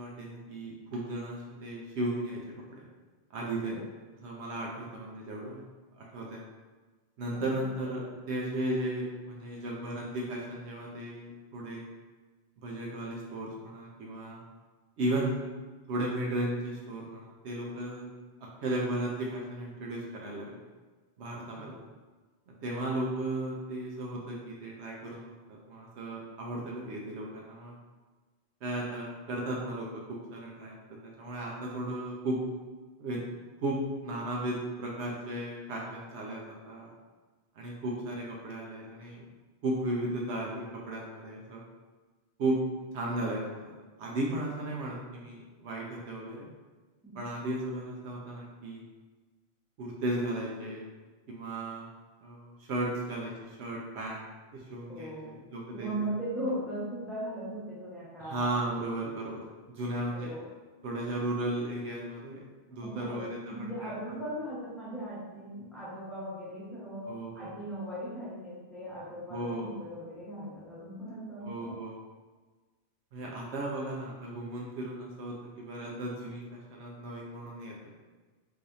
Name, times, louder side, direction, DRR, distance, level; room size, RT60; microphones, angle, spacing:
voice 1, 0.0-2.8 3.3-3.8 4.2-5.6 6.0-6.4 7.2-11.8 12.6-14.4 15.0-15.4 15.9-18.1 18.6-20.6 21.2-21.8 22.6-27.7 28.6-30.8 31.2-32.4 33.0-33.3 33.6-36.4 36.7-36.9 37.5-39.3 39.6-41.6 42.4-42.6 42.9-43.7 44.0-46.5 47.1-48.8 49.8-50.8 51.3-51.9 52.2-54.3 54.5-56.1 58.2-60.3 60.8-62.4 62.7-63.9 67.0-67.5 69.3-69.7 71.4-72.0 73.1-77.7, right 1 dB, 80° right, -3 dB, 0.9 m, -35 dB
voice 2, 54.9-55.4 55.7-58.5 60.1-60.5 62.8-71.8, right 1 dB, ahead, -8 dB, 1.0 m, -38 dB
3.4 x 3.3 x 2.6 m, 1.3 s
omnidirectional pair, 1.1 m